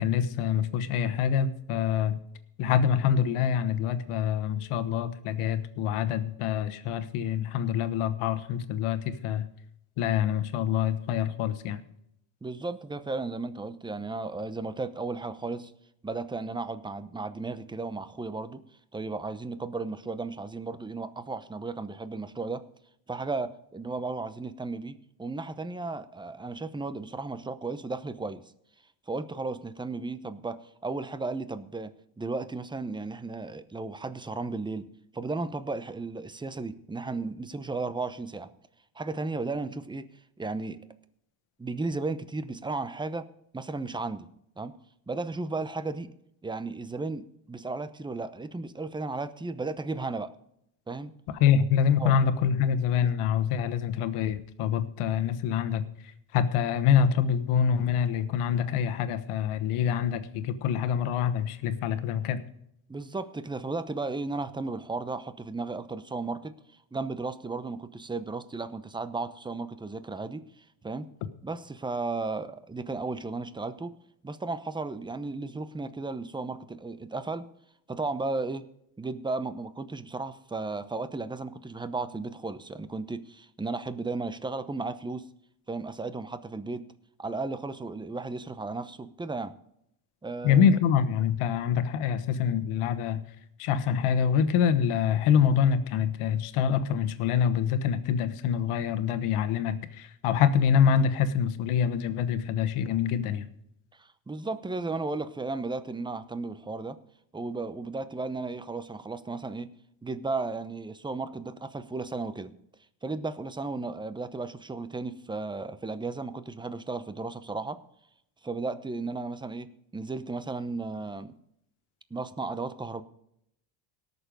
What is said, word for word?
كان لسه ما فيهوش اي حاجه. ف لحد ما الحمد لله يعني دلوقتي بقى ما شاء الله ثلاجات وعدد بقى شغال فيه الحمد لله بالأربعة والخمسة دلوقتي. ف لا يعني ما شاء الله اتغير خالص يعني. بالظبط كده فعلا زي ما انت قلت. يعني انا زي ما قلت لك اول حاجه خالص بدات ان انا اقعد مع مع دماغي كده ومع اخويا برضو. طيب عايزين نكبر المشروع ده، مش عايزين برضو ايه نوقفه، عشان ابويا كان بيحب المشروع ده. فحاجه ان هو برضو عايزين نهتم بيه، ومن ناحيه تانية آه، انا شايف ان هو ده بصراحه مشروع كويس ودخل كويس. فقلت خلاص نهتم بيه. طب اول حاجه قال لي طب دلوقتي مثلا يعني احنا لو حد سهران بالليل، فبدانا نطبق الح- ال- السياسه دي ان احنا نسيبه شغال أربعة وعشرين ساعه. حاجه تانية بدانا نشوف ايه يعني، بيجي لي زباين كتير بيسالوا عن حاجه مثلا مش عندي. تمام. بدات اشوف بقى الحاجه دي يعني الزباين بيسالوا عليها كتير ولا لا، لقيتهم بيسالوا فعلا عليها كتير، بدات اجيبها انا بقى. فاهم. صحيح، لازم يكون اه. عندك كل حاجة الزبائن عاوزاها، لازم تربي تربط الناس اللي عندك، حتى منها تربي زبون ومنها اللي يكون عندك أي حاجة، فاللي يجي عندك يجيب كل حاجة مرة واحدة مش يلف على كذا مكان. بالظبط كده. فبدات بقى ايه ان انا اهتم بالحوار ده، احط في دماغي اكتر السوبر ماركت جنب دراستي. برضو ما كنتش سايب دراستي، لا كنت ساعات بقعد في السوبر ماركت واذاكر عادي. فاهم. بس ف دي كان اول شغلانه اشتغلته. بس طبعا حصل يعني لظروف ما كده السوبر ماركت اتقفل. فطبعا بقى ايه جيت بقى ما ما كنتش بصراحه في في اوقات الاجازه ما كنتش بحب اقعد في البيت خالص. يعني كنت ان انا احب دايما اشتغل اكون معايا فلوس. فاهم. اساعدهم حتى في البيت على الاقل خالص، الواحد يصرف على نفسه كده يعني. آه، جميل طبعا، يعني أنت عندك حق أساسا إن القعدة مش أحسن حاجة، وغير كده الحلو موضوع إنك يعني تشتغل أكتر من شغلانة، وبالذات إنك تبدأ في سن صغير، ده بيعلمك أو حتى بينمى عندك حس المسؤولية بدري بدري، فده شيء جميل جدا يعني. بالظبط كده زي ما انا بقول لك. فعلا بدات ان انا اهتم بالحوار ده، وب- وبدات بقى ان انا ايه خلاص انا خلصت مثلا ايه. جيت بقى يعني السوبر ماركت ده اتقفل في اولى ثانوي كده. فجيت بقى في اولى ثانوي بدات بقى اشوف شغل تاني في في الاجازه. ما كنتش بحب اشتغل في الدراسه بصراحه. فبدات ان انا مثلا ايه نزلت مثلا آه، مصنع ادوات كهرباء.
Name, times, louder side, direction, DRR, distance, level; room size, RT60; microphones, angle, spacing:
voice 1, 0.0-2.2 2.6-9.5 10.0-11.8 51.4-55.9 56.3-62.4 90.4-93.2 93.6-103.5, left 8 dB, 80° left, 10 dB, 1.4 m, -25 dB
voice 2, 12.4-15.7 16.0-18.6 18.9-22.6 23.1-28.4 29.1-34.9 35.1-38.5 38.9-40.1 40.4-40.8 41.6-43.3 43.5-44.3 44.6-44.8 45.1-46.1 46.4-50.3 50.9-51.1 52.0-52.2 52.9-53.1 62.9-66.5 66.9-70.4 70.8-71.1 71.4-73.9 74.2-77.5 77.9-78.7 79.0-85.3 85.7-86.9 87.2-89.5 90.2-90.8 104.0-107.0 107.3-109.7 110.0-112.5 113.0-117.8 118.4-121.3 122.1-123.0, right 3 dB, 10° right, 13 dB, 0.7 m, -34 dB
18.0 x 6.9 x 5.2 m, 0.75 s
cardioid pair, 120°, 50 cm